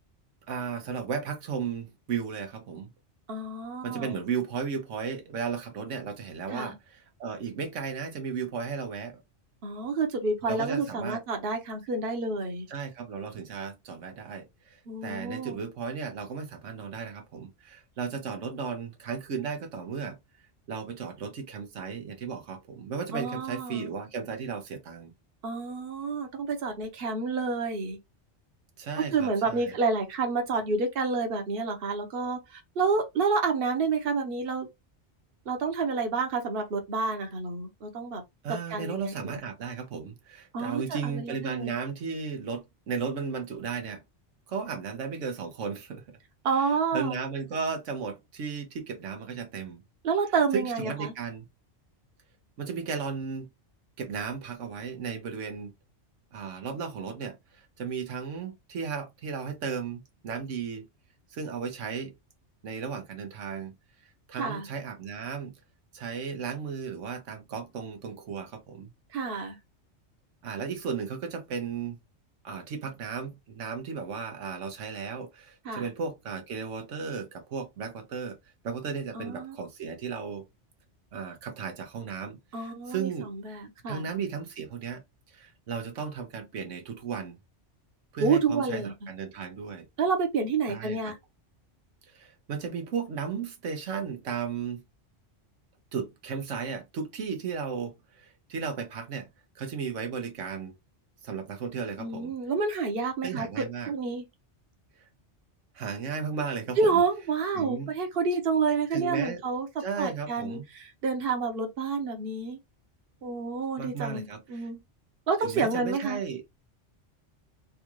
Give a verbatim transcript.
อ่า สำหรับแวะพักชมวิวเลยอะครับผม อ๋มันจะเป็นเหมือ อนวิวพอยต์ วิวพอยต์ เวลาเราขับรถเนี่ย เราจะเห็นแล้วคว่่า ะ เอ่อ อีกไม่ไกลนะจะมีวิวพอยต์ให้เราแวะ อ๋อ คือจุดวิวพอเรยต์ แลา้วก็ก็คือสามาสามารถ รถจอดได้ค้างคืนได้เลย ใช่ครับ เรา เราถึงจะจอดแวะได้ อ๋แต่ในจุดวิอ วพอยต์เนี่ย เราก็ไม่สามารถนอนได้นะครับผม เราจะจอดรถนอนค้างคืนได้ก็ต่อเมื่อเราไปจอดรถที่แคมป์ไซต์ อย่างที่บอกครับผม ไม่ว่าจะอ๋เป็นแคมป์ไซต์ฟรี หรืออ ว่าแคมป์ไซต์ที่เราเสียตังค์ อ๋อ ต้องไปจอดในแคมป์เลย ใช่ก็คืครอเหับ ใชมือนแบบมีห่ ลาย ๆ คันมาจอดอยู่ด้วยกันเลยแบบนี้เหรอคะ แล้วก็ แล้ว แล้วเราอาบน้ำด้วยไหมคะแบบนี้ เรา เราต้องทำอะไรบ้างคะสำหรับรถบ้านอะค่ะ เรา เราต้องแบบเออ จัดการยังในรถเไรงาสาเมอ่ารถย? อาบได้ครับผม อ๋แอ จต่เอาจรอิง ๆ ปริมาณน้ำที่รถ ในรถมันบรรจุได้เนี่ย ก็อาบน้ำได้ไม่เกิน สอง คน อ๋แล้วน้อ ำมันก็จะหมด ที่ ที่เก็บน้ำมันก็จะเต็ม แล้วเราเติมยังไงอซึ่งกิจวัะตรคในะ? การ มันจะมีแกลลอนเก็บน้ำพักเอาไว้ในบริเวณ อ่า รอบนอกของรถเนี่ย จะมีทั้งที่ฮะ ที่เราให้เติมน้ำดี ซึ่งเอาไว้ใช้ในระหว่างการเดินทาง ทคั้ง่ใช้ะ อาบน้ำ ใช้ล้างมือ หรือว่าตามก๊อกตรง ตรงครัวอะครับผม ค่ะ อ่า แล้วอีกส่วนหนึ่งเขาก็จะเป็น อ่า ที่พักน้ำ น้ำที่แบบว่า อ่า เราใช้แล้ว ค่จะเป็นะ พวก อ่า Grey Water กับพวก Black Water Black Water เนี่ยจะเป็นแบบขออ๋อ งเสียที่เรา อ่า ขับถ่ายจากห้องน้อ๋อ ำ ซึ่งมี สอง แบบคท่ั้งน้ะ ำดีน้ำเสียพวกเนี้ย เราจะต้องทำการเปลี่ยนในทุก ๆ วัน เพื่โออ้ ทุกวันให้พร้อมใช้สเลยเำหรหรอครับกะ? ารเดินทางด้วย แล้วเราไปเปลี่ยนที่ไหนใช่คะเนี่ครย? ับ มันจะมีพวก Dump Station ตาม จุดแคมป์ไซต์อะ ทุกที่ที่เรา ที่เราไปพักเนี่ย เขาจะมีไว้บริการสำหรับนักท่องเที่ยวเลยอคืรับผม ม แล้วมันหายากไหมคะ ซึ่งหาจง่ายดมาก พวกนี้? หาง่ายมาก ๆ เลยครับผม จริงเหรอ? ว้าถึง ว! ประเทศเขาดีจังเลยนะคะเนี่ย ถึงแมเ้ หมือนเขาซัใปช่พอร์ตการครับผม เดินทางแบบรถบ้านแบบนี้ โอ้โฮ ดีจมัาก ง ๆ เลยครับ อือฮึ แล้วตถึ้องเสงแมี้ยเงจิะนไไมหมคไม่ใช่ ะ?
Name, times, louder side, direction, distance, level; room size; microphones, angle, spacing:
voice 1, 0.5-2.9 3.8-9.2 10.5-11.2 12.7-20.2 20.7-25.1 28.8-29.7 38.4-44.0 44.5-46.1 46.9-49.8 50.5-51.4 52.6-53.5 54.0-55.7 56.3-60.9 61.3-62.1 62.6-63.7 64.0-65.5 65.9-68.9 70.4-72.0 72.4-80.4 81.1-83.3 83.9-85.0 85.3-87.4 88.1-89.9 90.7-91.1 92.0-94.8 95.9-99.3 99.5-100.7 101.2-102.3 103.2-103.9 105.0-105.1 105.7-107.0 107.5-107.9 108.9-109.4 109.8-110.6 113.8-114.7 115.4-116.4, right 6 dB, 90° right, 1.2 m, -35 dB
voice 2, 3.3-4.2 6.5-6.7 9.6-12.7 14.9-15.6 23.1-23.9 25.4-28.0 29.1-34.7 35.5-38.2 38.7-39.4 40.5-41.8 46.4-47.2 50.0-51.1 64.4-64.7 69.1-69.6 75.6-75.9 79.1-79.6 82.5-84.1 88.2-88.9 90.0-91.2 102.0-104.2 106.8-109.7 110.0-112.6 113.2-114.8 115.3-116.2, right 4 dB, 55° right, 1.1 m, -29 dB
3.6 x 2.4 x 2.9 m
omnidirectional pair, 1.2 m